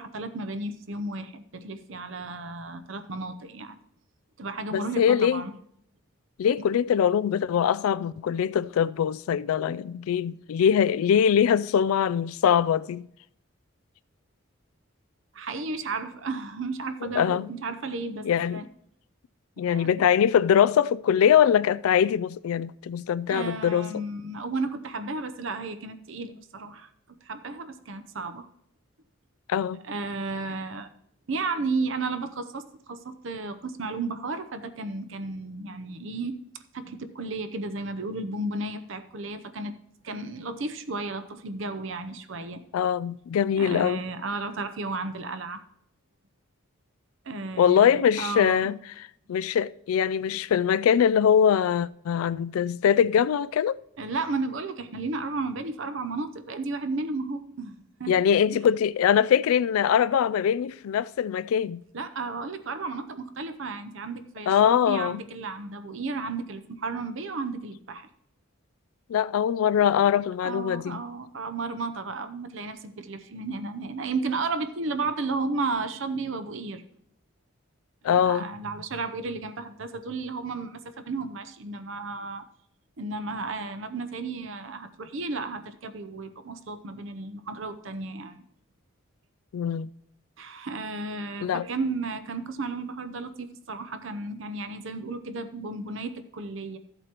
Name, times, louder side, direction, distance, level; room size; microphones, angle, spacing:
voice 1, 0.0-3.8 4.4-5.5 6.6-6.7 15.3-18.7 19.6-20.0 23.3-28.5 29.8-30.9 31.3-36.4 36.7-39.8 40.0-42.6 43.6-45.6 47.2-48.7 54.0-58.1 58.5-58.6 61.9-68.1 70.4-76.8 78.1-80.8 81.1-82.4 83.0-88.4 90.4-96.8, right 3 dB, 65° right, 0.7 m, -33 dB
voice 2, 4.7-5.4 6.4-13.1 17.2-17.5 18.2-18.6 19.6-24.0 29.5-29.8 42.7-44.0 47.6-48.8 49.3-53.8 58.1-61.8 64.5-65.2 69.1-71.0 78.0-78.5 89.5-89.9 91.4-91.7, left 8 dB, 80° left, 0.3 m, -22 dB
14.5 x 7.9 x 3.0 m
head